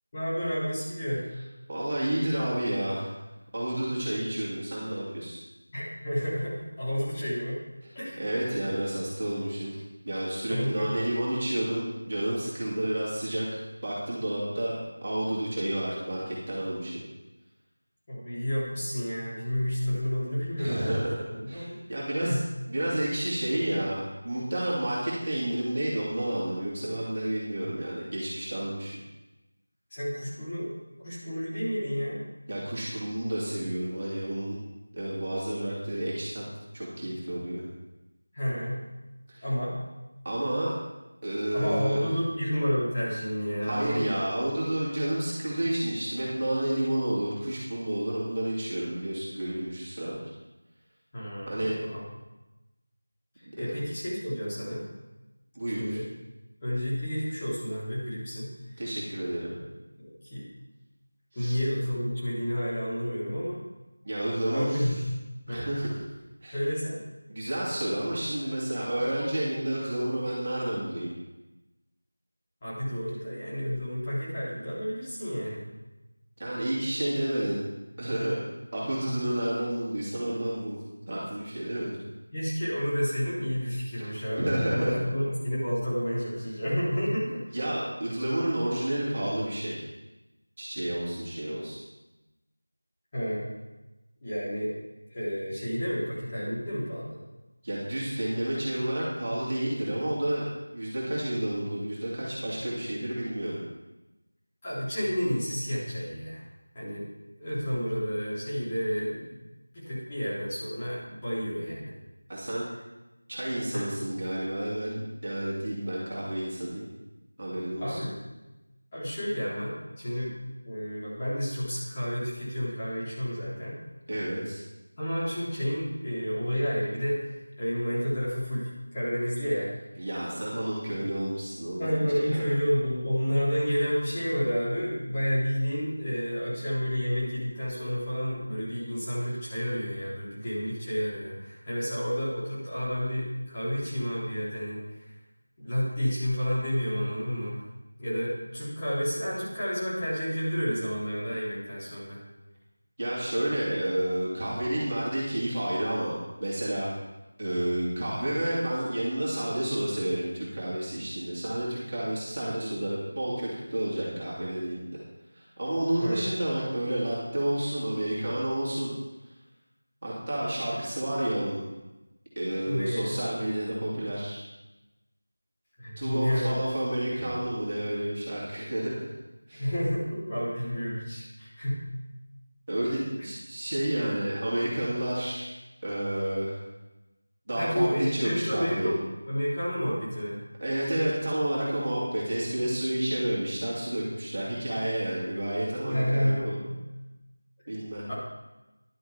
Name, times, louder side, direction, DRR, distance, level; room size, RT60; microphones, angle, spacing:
voice 1, 0.1-1.3 5.7-7.6 7.9-8.2 10.5-10.9 18.1-21.1 21.4-21.8 22.2-22.4 29.9-32.2 38.3-38.8 39.4-39.7 41.5-44.1 51.1-52.0 53.6-54.8 55.8-56.1 56.6-58.5 60.3-60.5 61.4-63.6 64.5-65.0 65.5-65.6 66.5-67.0 72.6-75.7 82.3-87.4 93.1-93.5 94.2-94.7 95.1-97.2 104.6-106.5 106.7-107.1 107.4-109.4 109.7-111.9 113.7-113.9 117.8-118.2 118.9-120.4 120.6-123.8 125.0-129.7 131.8-144.8 145.6-147.6 148.0-152.2 166.0-166.3 172.6-173.2 175.8-176.7 179.6-181.8 187.6-190.4 195.9-196.7 198.1-198.2, equal, 20° left, -11 dB, 3.6 m, -30 dB
voice 2, 1.7-3.1 3.5-5.4 8.2-9.8 10.0-14.8 15.0-16.9 20.6-22.4 22.7-28.9 32.5-34.6 34.9-36.4 36.7-37.6 39.3-39.4 40.2-40.7 41.2-42.1 43.6-50.2 51.5-51.8 53.4-53.8 55.5-56.0 58.8-59.6 61.3-61.6 64.0-64.9 65.5-66.0 66.4-66.5 67.3-71.1 76.4-77.6 78.0-78.4 78.7-80.8 81.1-82.0 84.0-85.1 87.5-89.8 90.6-91.8 97.6-100.5 100.7-103.6 112.3-112.7 113.3-116.9 117.4-118.0 124.1-124.6 130.0-132.5 153.0-156.9 157.4-165.0 165.3-168.9 170.0-171.6 172.4-174.4 176.0-179.1 179.5-179.7 182.7-185.5 185.8-186.6 187.5-188.9 190.6-196.6 197.7-198.0, right 1 dB, 35° right, -6 dB, 2.9 m, -30 dB
11.5 x 11.0 x 3.5 m, 1.0 s
figure-of-eight pair, 170°, 0 cm